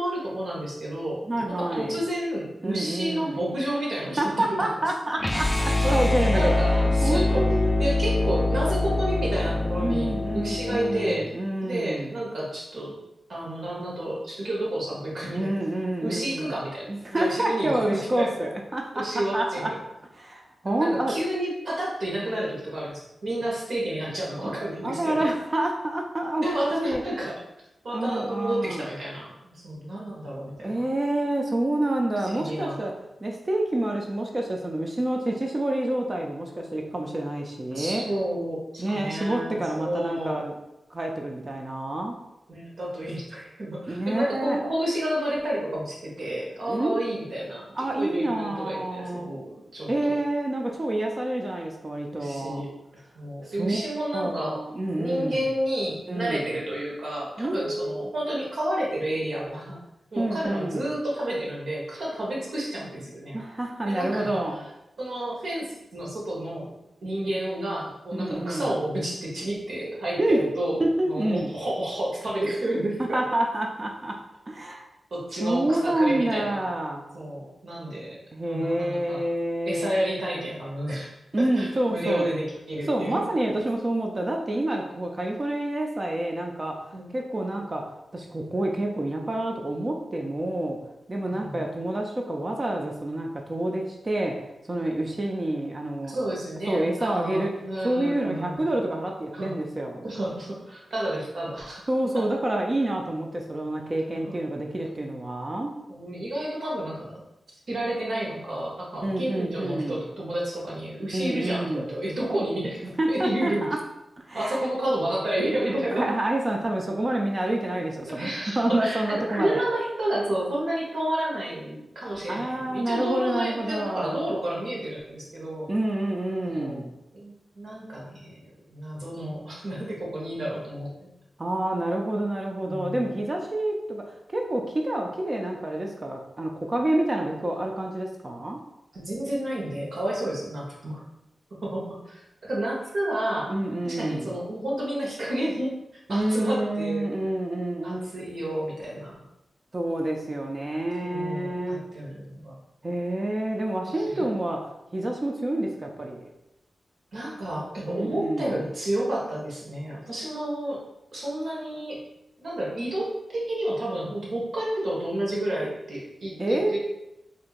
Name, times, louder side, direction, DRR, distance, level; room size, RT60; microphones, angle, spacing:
voice 1, 0.0-4.2 6.3-7.5 7.8-11.3 11.6-12.9 13.3-15.5 16.0-18.3 18.9-19.8 20.6-25.2 26.4-27.3 27.8-30.9 32.2-32.9 37.7-40.4 42.5-47.7 47.9-50.2 52.1-52.7 53.1-54.6 54.9-59.8 60.1-63.4 63.9-64.6 65.0-66.7 67.0-73.2 75.1-76.7 77.1-79.2 79.7-83.2 86.9-87.0 91.3-91.6 96.1-98.6 99.3-99.5 100.0-101.9 102.1-102.2 105.9-107.1 107.7-113.7 114.3-116.0 118.1-119.0 119.3-125.7 126.4-126.8 127.1-130.9 132.6-133.0 138.9-141.1 141.6-143.5 143.8-145.7 146.1-147.1 147.8-149.2 151.0-152.6 153.9-154.2 157.1-160.8 161.1-162.0 162.4-166.8, right 1 dB, 70° right, -4 dB, 1.2 m, -30 dB
voice 2, 1.3-2.0 2.6-3.4 4.2-7.8 9.8-12.1 15.3-16.5 16.9-19.1 19.3-19.7 20.2-21.2 24.8-27.0 27.9-28.9 30.6-32.9 33.2-38.0 38.8-40.5 40.9-42.2 43.9-44.6 46.7-47.1 47.7-49.3 49.9-52.6 53.5-53.8 54.1-55.4 56.1-56.5 57.4-58.1 60.2-60.9 63.3-64.6 68.1-68.8 70.2-70.4 70.8-71.5 73.1-74.8 75.4-77.1 78.3-80.0 81.3-82.3 82.9-90.8 91.1-94.4 94.7-96.2 96.7-97.5 97.8-100.1 101.9-105.8 109.0-110.0 111.1-111.8 113.0-113.8 114.3-114.7 115.9-119.6 122.3-124.2 125.7-126.9 131.4-134.0 134.3-138.6 143.5-144.3 146.1-148.2 149.7-151.8 152.8-154.6 154.9-156.3 157.9-158.5 166.4-166.8, right 1 dB, 40° right, 1 dB, 0.5 m, -28 dB
sound 1, 5.2-11.2, left 2 dB, 20° left, 0.4 m, -24 dB
4.3 x 2.6 x 2.4 m, 0.90 s
cardioid pair, 55°, 0 cm